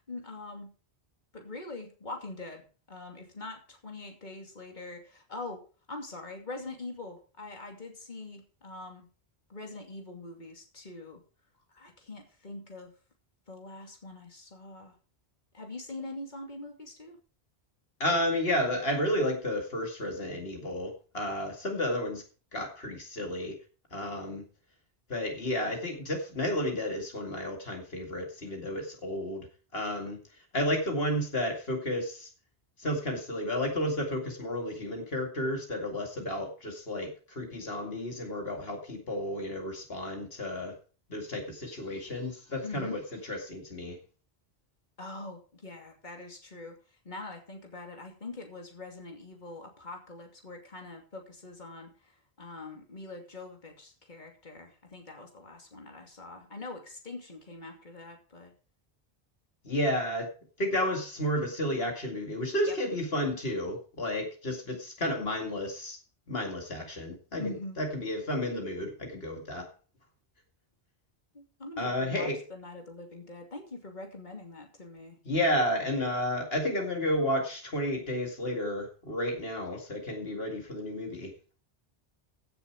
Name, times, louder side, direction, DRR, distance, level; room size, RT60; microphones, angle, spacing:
voice 1, 0.1-0.7 1.3-5.6 5.9-9.1 9.5-11.2 11.8-12.9 13.5-14.9 15.5-17.2 42.6-43.0 45.0-46.7 47.0-58.5 62.7-62.8 67.4-67.8 71.3-75.2, left 2 dB, 45° left, 2 dB, 2.8 m, -43 dB
voice 2, 18.0-22.2 22.5-23.5 23.9-24.4 25.1-29.5 29.7-30.2 30.5-32.3 32.8-40.7 41.1-44.0 59.6-60.3 60.6-66.0 66.3-69.7 71.8-72.4 75.2-81.3, left 1 dB, 70° left, 2 dB, 2.6 m, -32 dB
16.0 x 7.0 x 4.7 m, 0.37 s
omnidirectional pair, 1.1 m